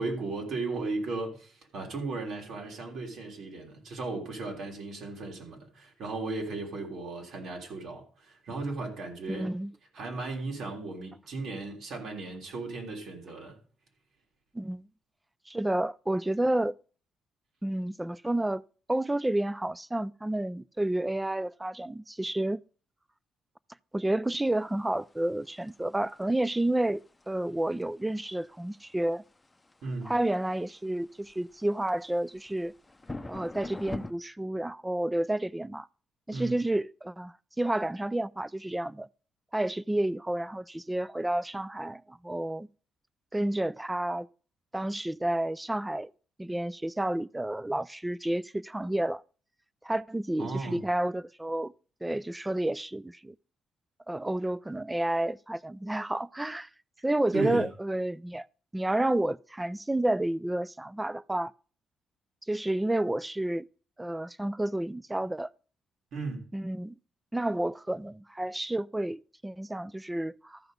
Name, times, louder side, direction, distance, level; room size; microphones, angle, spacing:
voice 1, 0.0-9.5 9.9-13.6 29.8-30.1 36.3-36.6 50.4-50.8 57.3-57.6 66.1-66.4, right 3 dB, 70° right, 3.4 m, -36 dB
voice 2, 9.3-9.7 14.5-14.9 15.5-16.7 17.6-18.6 18.9-22.6 23.9-29.2 30.0-32.7 33.3-35.9 36.3-39.1 39.5-42.7 43.3-44.3 44.7-46.1 46.4-49.2 49.8-51.7 52.0-53.3 54.1-56.7 57.0-58.5 58.7-61.5 62.5-63.7 64.0-65.5 66.5-67.0 67.3-70.6, right 1 dB, 10° right, 0.4 m, -30 dB
sound 1, 24.3-34.1, left 2 dB, 15° left, 0.9 m, -45 dB
13.5 x 6.0 x 5.2 m
cardioid pair, 75°, 0 cm